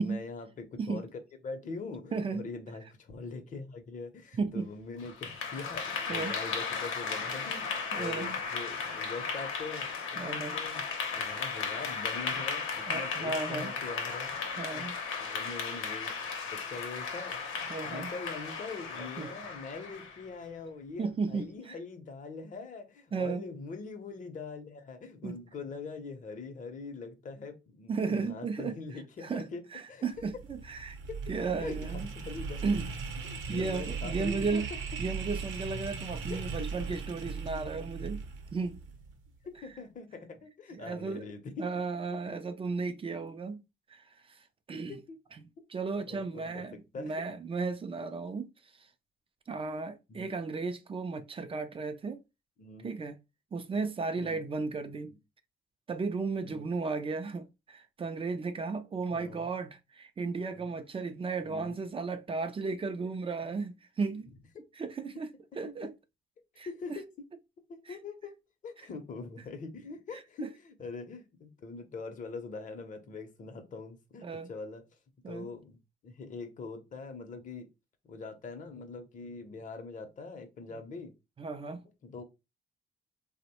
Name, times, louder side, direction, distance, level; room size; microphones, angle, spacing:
voice 1, 0.0-10.8 11.1-14.9 15.2-29.6 29.9-30.0 31.1-31.2 31.6-32.9 33.2-34.6 36.3-36.7 39.6-41.7 44.9-45.2 46.1-46.7 46.9-47.2 50.1-50.3 52.6-52.9 54.2-54.4 55.1-55.2 56.4-56.7 59.1-59.5 60.5-60.7 61.4-61.7 65.6-65.9 66.5-67.1 67.7-68.3 68.6-74.8 75.3-75.8 76.0-77.7 78.0-81.1 82.0-82.2, left 4 dB, 40° left, 0.7 m, -43 dB
voice 2, 2.1-2.4 4.3-4.7 6.1-6.3 7.9-8.4 10.2-10.6 12.9-13.7 14.6-15.0 17.7-18.1 19.0-19.3 21.0-21.8 23.1-23.4 25.2-25.4 27.9-28.8 29.2-29.5 29.7-31.0 31.3-32.1 32.6-32.9 33.5-34.7 35.0-38.2 38.5-38.8 40.7-41.3 41.6-43.6 43.9-45.0 45.7-48.5 49.5-52.2 52.8-53.1 53.5-55.1 55.9-64.3 64.7-65.9 66.6-67.0 67.9-68.0 70.4-70.5 74.2-74.5 75.2-75.5 81.4-81.8, right 4 dB, 30° right, 0.4 m, -35 dB
Clapping / Applause, 5.0-20.3, left 5 dB, 80° left, 0.7 m, -35 dB
sound 1, 30.1-39.3, right 5 dB, 80° right, 0.7 m, -38 dB
2.9 x 2.1 x 2.8 m
cardioid pair, 90°, 20 cm